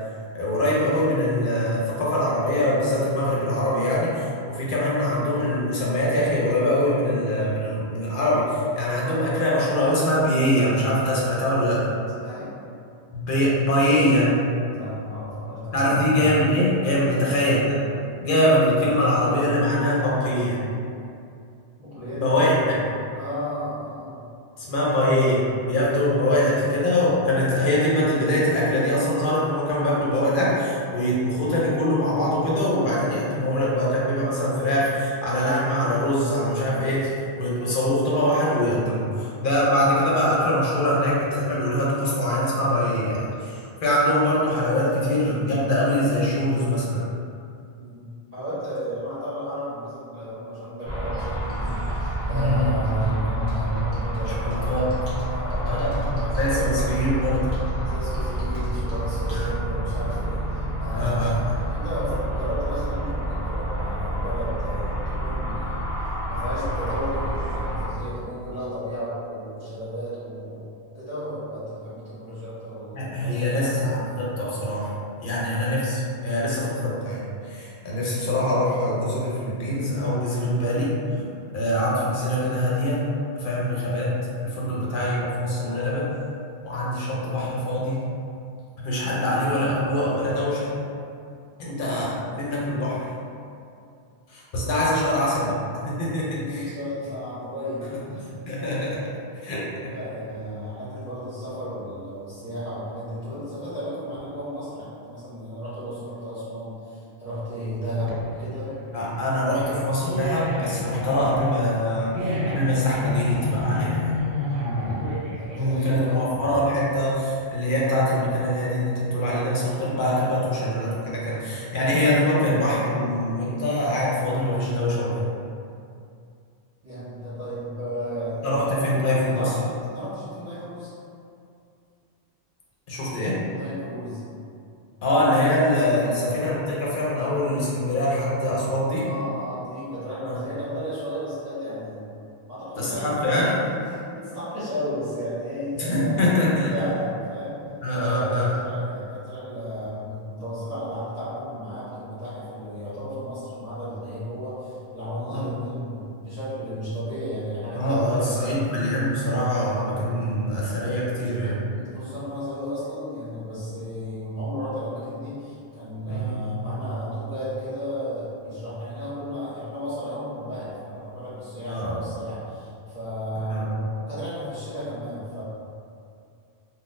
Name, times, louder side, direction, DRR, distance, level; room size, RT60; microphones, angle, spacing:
voice 1, 0.3-11.9 13.1-14.4 15.7-17.8 18.2-20.6 22.2-22.8 24.6-37.1 37.4-47.0 52.3-52.8 54.4-54.9 55.6-57.6 59.3-59.5 60.9-61.4 72.9-74.9 75.2-80.9 81.5-83.1 83.3-86.1 86.6-88.0 88.8-90.7 91.6-93.0 94.3-95.6 95.9-96.7 98.5-99.0 99.3-99.9 108.9-112.2 112.5-114.2 115.6-125.3 128.4-129.5 132.9-133.4 135.0-139.1 140.2-140.4 142.8-143.5 145.7-146.9 147.8-148.5 155.3-155.4 157.8-161.6 166.1-166.4 171.7-172.0 173.5-173.7, left 1 dB, 55° left, -6 dB, 0.8 m, -23 dB
voice 2, 12.2-12.5 14.7-16.3 17.1-17.3 21.8-22.8 23.1-24.3 26.6-26.7 37.4-37.6 47.7-55.0 55.3-57.0 57.8-70.7 70.9-73.7 75.3-75.6 96.2-98.3 98.7-98.8 99.4-99.5 99.8-108.7 114.5-115.1 115.4-116.2 126.8-128.8 129.2-130.9 133.4-134.2 136.0-136.3 139.0-142.1 142.5-143.0 143.3-147.5 147.9-158.6 161.7-175.4, equal, 35° right, -16 dB, 1.3 m, -33 dB
sound 1, 50.8-67.9, right 1 dB, 15° right, 1.5 m, -28 dB
Computer keyboard, 51.3-59.5, equal, 15° left, 0.8 m, -39 dB
sound 2, 107.8-116.8, left 2 dB, 65° right, 0.9 m, -30 dB
3.7 x 2.2 x 2.5 m, 2.4 s
omnidirectional pair, 1.1 m